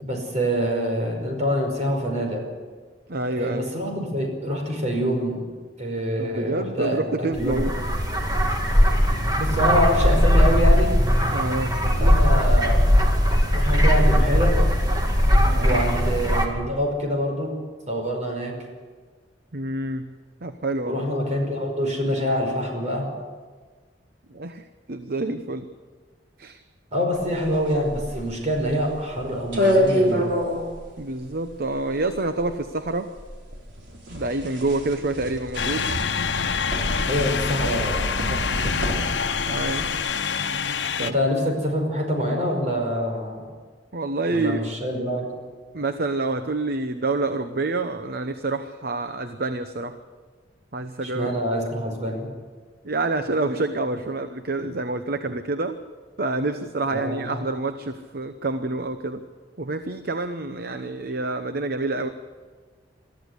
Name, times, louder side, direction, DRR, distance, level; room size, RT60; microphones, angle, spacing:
voice 1, 0.0-2.4 3.4-5.4 5.8-7.7 9.4-10.9 11.8-12.9 13.5-14.6 15.6-17.5 17.9-18.6 20.8-23.1 26.9-30.3 37.1-38.0 38.3-38.7 41.0-43.4 44.3-45.3 51.1-52.3 56.9-57.5, equal, 40° right, 2 dB, 5.3 m, -25 dB
voice 2, 3.1-3.7 6.2-7.7 11.3-12.2 15.4-15.8 19.5-20.1 20.4-21.0 24.3-25.7 26.4-26.6 31.0-33.1 34.1-35.9 39.5-39.9 41.0-41.1 43.9-44.7 45.7-50.0 50.7-51.3 52.8-55.8 56.2-59.2 59.6-62.1, right 2 dB, 55° right, 9 dB, 0.9 m, -27 dB
sound 1, 7.3-16.5, equal, 25° right, 2.5 m, -19 dB
sound 2, 27.2-39.9, equal, 85° right, 3.9 m, -28 dB
sound 3, 35.6-41.1, left 6 dB, 80° left, 1.0 m, -26 dB
22.5 x 14.0 x 8.2 m, 1.5 s
head